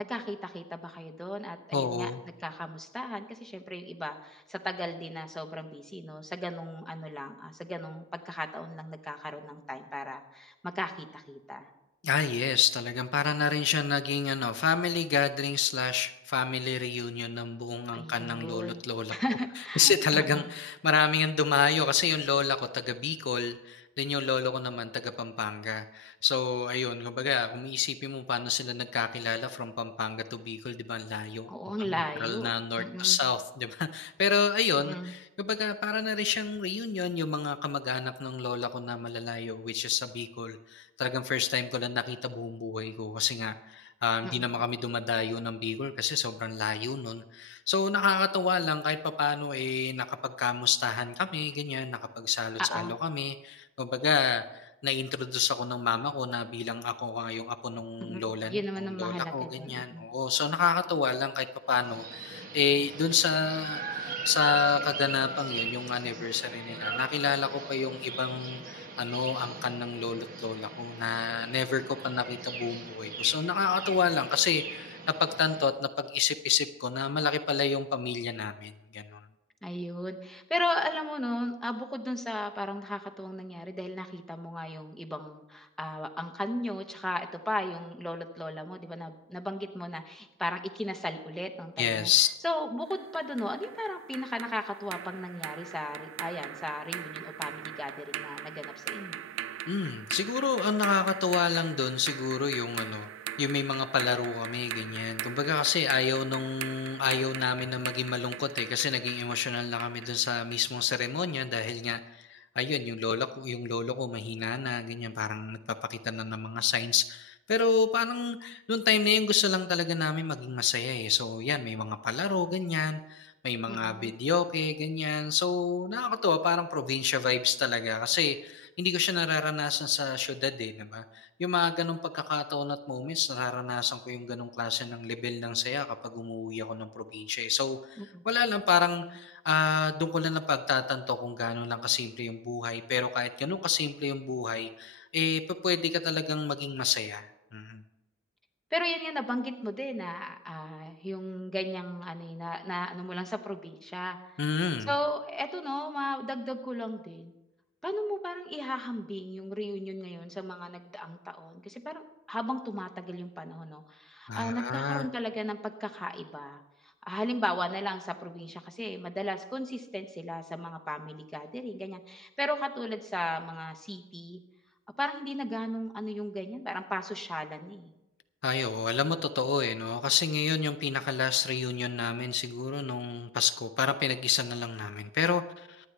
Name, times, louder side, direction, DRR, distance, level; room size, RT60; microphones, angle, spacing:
voice 1, 0.0-2.1 2.4-11.7 17.9-18.8 19.1-20.5 31.5-32.5 32.8-33.2 34.8-35.1 44.2-44.5 52.6-52.9 58.0-60.1 79.6-92.1 92.4-99.2 123.7-124.1 138.0-138.2 148.7-154.2 154.9-157.3 157.8-162.0 162.3-174.4 175.0-177.9, left 1 dB, ahead, 3 dB, 0.9 m, -36 dB
voice 2, 1.7-2.2 12.0-19.1 19.6-31.5 32.2-79.2 91.8-92.4 99.7-103.1 103.4-147.8 154.4-154.9 164.3-165.1 178.4-185.9, left 6 dB, 55° left, 10 dB, 0.5 m, -29 dB
sound 1, 61.7-75.7, right 4 dB, 45° right, 1.2 m, -39 dB
sound 2, 92.9-110.7, right 11 dB, 75° right, 0.3 m, -41 dB
24.0 x 9.6 x 3.3 m, 0.96 s
head